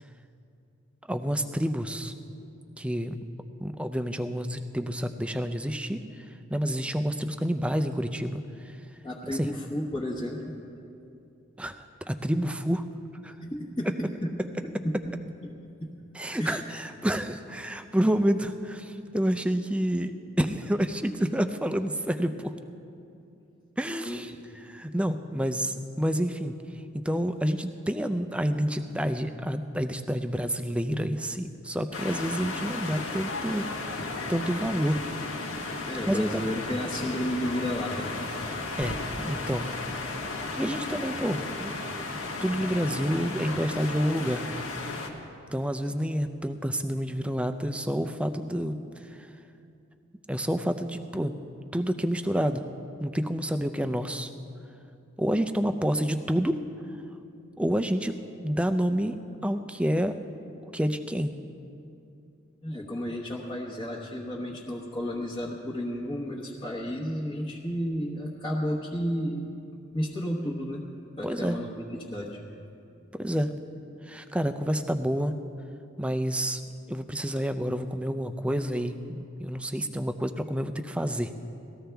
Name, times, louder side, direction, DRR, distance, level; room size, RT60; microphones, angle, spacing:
voice 1, 1.1-2.1 2.8-3.2 3.6-6.0 6.5-8.7 9.3-9.5 11.6-11.8 12.1-12.9 13.2-13.3 16.1-22.5 23.8-24.3 24.7-26.6 27.0-35.0 36.0-36.4 38.8-39.7 40.6-41.8 42.4-44.5 45.5-48.8 50.3-51.3 51.7-52.6 53.0-54.3 55.2-56.6 57.6-58.2 58.4-60.2 60.7-61.3 71.2-71.6 73.1-73.5 74.1-75.3 76.0-76.6 76.9-81.3, equal, 5° right, 8 dB, 0.5 m, -28 dB
voice 2, 9.0-10.4 13.4-14.3 14.6-15.1 15.4-15.9 16.4-16.6 24.0-24.2 35.8-38.2 62.6-69.6 69.9-70.8 71.2-72.4, equal, 25° left, -5 dB, 1.1 m, -32 dB
sound 1, 31.9-45.1, left 3 dB, 85° left, 1.3 m, -34 dB
19.0 x 14.0 x 3.4 m, 2.6 s
head